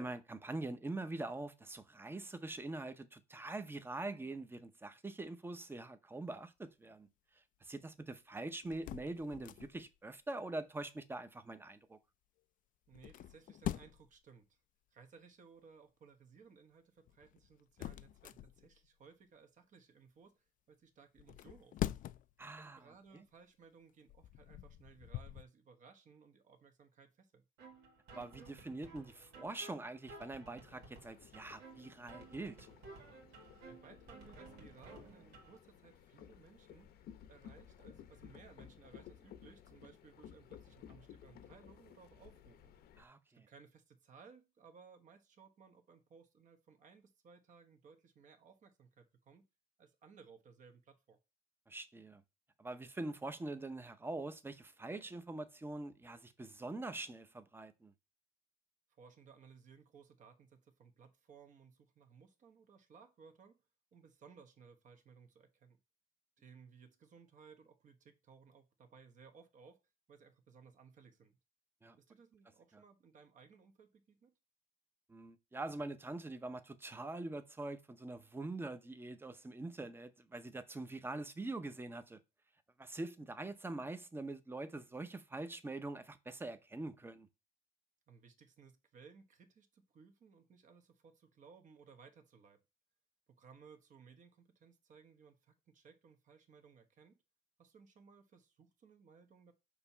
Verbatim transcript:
mal Kampagnen immer wieder auf, dass so reißerische Inhalte total viral gehen, während sachliche Infos ja kaum beachtet werden. Passiert das mit den Falschmeldungen denn wirklich öfter oder täuscht mich da einfach mein Eindruck? Nee, tatsächlich, dein Eindruck stimmt. Reißerische oder auch polarisierende Inhalte verbreiten sich in sozialen Netzwerken tatsächlich häufiger als sachliche Infos, weil sie starke Emotionen auslösen. Also Ah, gerade okay. Falschmeldungen gehen oft halt einfach schnell viral, weil sie überraschen und die Aufmerksamkeit fesseln. Aber wie definiert denn die Forschung eigentlich, wann ein Beitrag jetzt als ja viral gilt? Ein Beitrag wird als viral, wenn er in kurzer Zeit viele Menschen erreicht, als, also mehr Menschen erreicht als üblich, zum Beispiel durch einen plötzlichen Anstieg an Teilungen oder auch Aufrufen. Ah, Es gibt okay. keine feste Zahl, aber meist schaut man, ob ein Post innerhalb von ein bis zwei Tagen deutlich mehr Aufmerksamkeit bekommt als andere auf derselben Plattform. Verstehe. Aber wie finden Forschende denn heraus, welche Falschinformationen ja sich besonders schnell verbreiten? Forschende analysieren große Datensätze von Plattformen und suchen nach Mustern oder Schlagwörtern, um besonders schnelle Falschmeldungen zu erkennen. Themen wie jetzt Gesundheit und auch Politik tauchen auch dabei sehr oft auf, weil sie einfach besonders anfällig sind. Ja, Ist dir das auch schon Klassiker. mal in deinem eigenen Umfeld begegnet? Hm, ja, also meine Tante, die war mal total überzeugt von so einer Wunderdiät aus dem Internet, weil sie dazu ein virales Video gesehen hatte. Was hilft denn da jetzt am meisten, damit Leute solche Falschmeldungen einfach besser erkennen können? Am wichtigsten ist, Quellen kritisch zu prüfen und nicht alles sofort zu glauben oder weiterzuleiten. Programme zur Medienkompetenz zeigen, wie man Fakten checkt und Falschmeldungen erkennt. Hast du denn schon mal versucht, so eine Meldung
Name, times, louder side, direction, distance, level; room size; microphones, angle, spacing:
voice 1, 0.0-7.1 7.6-12.0 22.4-23.2 28.1-32.7 43.0-43.5 51.7-52.2 52.6-57.9 71.8-72.0 72.7-72.8 75.1-82.2 82.8-87.3, right 2 dB, 15° right, 0.8 m, -44 dB
sound 1, 8.6-9.9 12.9-14.2 17.1-18.9 21.2-22.4 23.0-23.2 23.9-25.4, left 12 dB, 55° left, 0.4 m, -44 dB
voice 2, 12.9-14.6 14.9-22.1 22.6-27.4 33.6-37.0 37.3-42.8 43.3-49.5 49.8-51.2 59.0-63.6 63.9-65.8 66.4-69.8 70.1-71.4 72.0-74.3 88.1-92.6 93.3-97.2 97.6-99.5, right 5 dB, 50° right, 1.3 m, -61 dB
sound 2, 27.6-35.6, right 3 dB, 85° right, 2.1 m, -56 dB
sound 3, 30.6-43.0, left 9 dB, 70° left, 0.8 m, -57 dB
6.6 x 3.0 x 5.5 m
cardioid pair, 110°, 17 cm